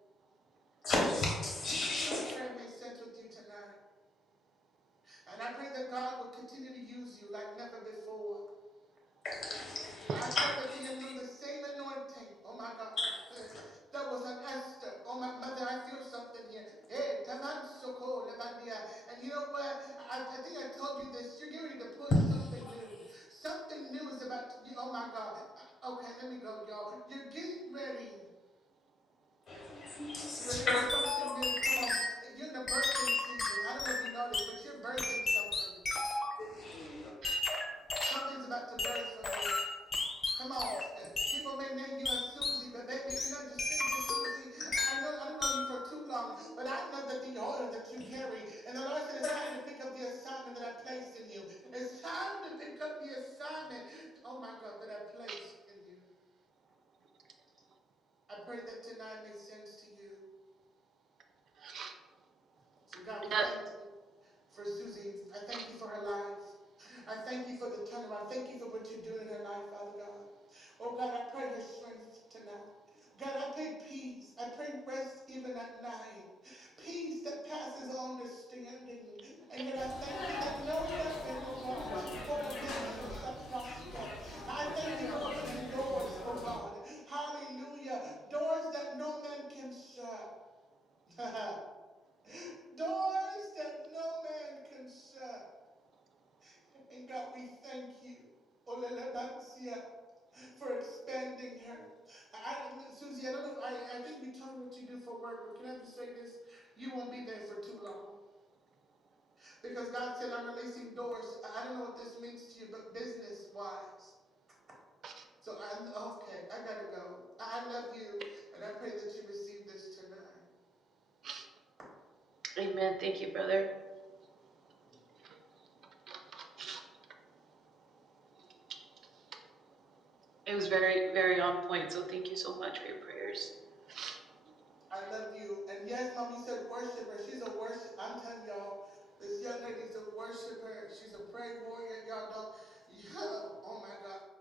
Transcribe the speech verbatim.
Family center with you tonight. And I pray that God will continue to use you like never before. I pray that you need the same anointing. Oh my God. There was an Esther. Oh my mother, I feel something here. Hey, and you know what? I, I think I told you this. You're getting ready to push something new. Something new is about to be. Oh my God. Okay, let me go, y'all. You're getting ready. You're something new. Come on. You're in the birthday season. I don't know if you know this, but you're birthing something. Something's about to birth for you. Come on. People may name you as Susie, but baby, you're not just sitting Susie. I know I've known you for too long, but I know that the order that you carry. And the Lord said it's time to pick up the assignment that I placed in you. It's time to pick up the assignment, oh my God, that I placed in you. I pray that tonight makes sense to you. So God, we thank you for Susie. I thank you for her life. I thank you for the turnaround. Thank you for what you're doing in her life, Father God. Oh God, I pray your strength tonight. God, I pray peace. I pray rest even at night. Peace that passes all understanding. And God, I thank you that no weapon, oh God, for against shall prosper. I thank you for opening doors, oh God. Hallelujah. Doors that no man can shut. Doors that no man can shut. And God, we thank you, for expanding her. I, Susie, I don't know, I, I think you told me what you do for work, but can I just say this? You won't be there for too long. Because God said, I'm releasing doors. I don't know what this means to you, but business-wise. So, I, okay, I gotta go. I love you, and I pray that you receive this tonight. Amen. Thank you, brother. It was very, very on point, so thank you so much for your prayers. I love you. And yes, Mom, you said worshiper. She's a worshiper. I'm telling y'all, this young lady's a worshiper. She's a prayer warrior. Y'all don't, yeah, oh my God.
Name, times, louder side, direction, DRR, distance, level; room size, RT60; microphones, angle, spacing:
voice 1, 0.8-2.3 9.2-10.1 10.4-10.5 13.0-13.1 13.5-13.6 29.5-30.8 31.2-31.3 36.4-37.1 49.2-49.5, left 2 dB, 55° left, -3 dB, 1.1 m, -34 dB
voice 2, 2.0-3.7 5.0-8.4 10.1-13.0 13.3-22.1 22.5-28.3 30.4-35.9 38.0-39.6 40.3-56.1 58.3-60.2 62.9-63.6 64.2-66.5 66.8-90.3 91.1-91.6 92.2-95.4 96.4-98.2 98.7-99.9 100.3-108.1 109.4-114.1 115.1-115.2 115.4-120.4 124.9-125.0 134.9-144.2, right 1 dB, 40° right, -2 dB, 1.2 m, -42 dB
sound 1, 30.9-32.1 32.7-34.5 35.0-36.4 37.2-38.3 38.8-40.9 41.2-41.4 42.0-42.6 43.1-44.4 44.7-45.1 45.4-45.8, left 2 dB, 35° left, 0.4 m, -34 dB
voice 3, 61.6-61.9 63.3-63.4 115.0-115.3 121.2-121.5 122.4-123.7 124.6-124.7 125.1-125.7 126.1-126.8 127.5-128.0 128.3-129.4 130.5-134.9, right 4 dB, 65° right, 5 dB, 0.4 m, -36 dB
sound 2, 79.7-86.6, left 2 dB, 85° left, 0.7 m, -42 dB
4.5 x 2.4 x 2.2 m, 1.2 s
cardioid pair, 90°, 0 cm